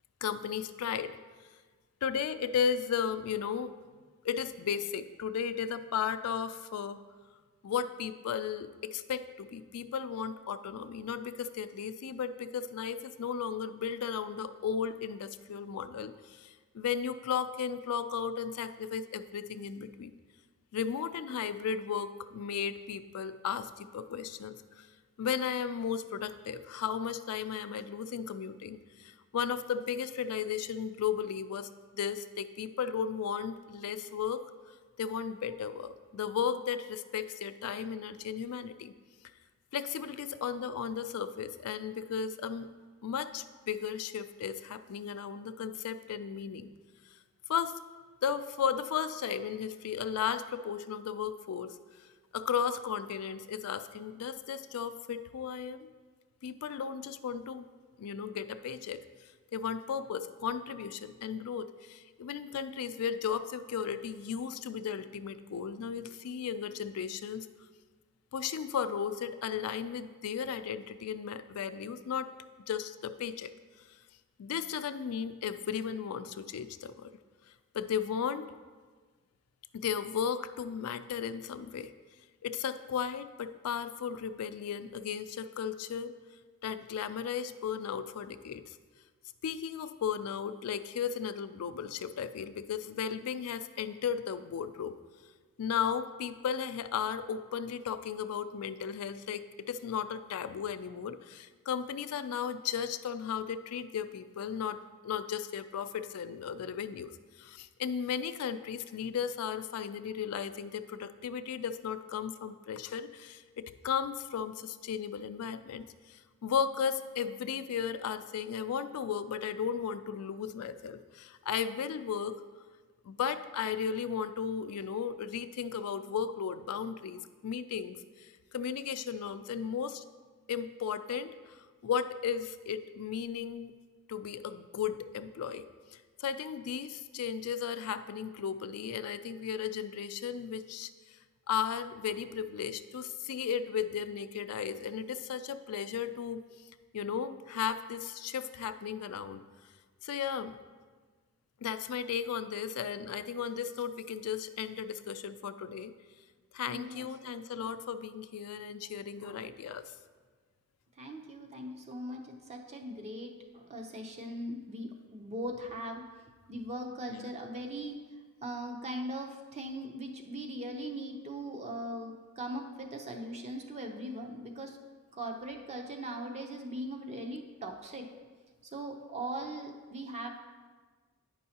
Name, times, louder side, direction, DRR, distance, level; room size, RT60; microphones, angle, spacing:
voice 1, 0.2-1.2 2.0-3.7 4.2-7.0 7.6-20.1 20.7-24.9 25.2-31.7 31.9-34.4 35.0-38.9 39.7-42.7 43.0-46.7 47.5-47.8 48.2-51.8 52.3-55.8 56.4-57.6 58.0-59.0 59.5-67.5 68.3-72.3 72.7-73.5 74.4-77.1 77.7-78.5 79.7-81.9 82.4-86.1 86.6-88.8 89.4-95.0 95.6-99.4 99.7-107.1 107.4-115.8 116.1-122.4 123.1-130.0 130.5-131.6 131.8-133.7 134.1-135.6 136.2-140.9 141.5-146.4 146.9-149.4 150.0-150.6 151.6-155.9 156.5-159.8 167.1-167.3, left 7 dB, 80° left, 11 dB, 0.4 m, -35 dB
voice 2, 156.7-157.4 161.0-166.0 166.5-168.0 168.4-174.8 175.1-178.1 178.6-180.5, right 1 dB, 30° right, 3 dB, 0.6 m, -40 dB
9.4 x 5.4 x 2.8 m, 1.4 s
head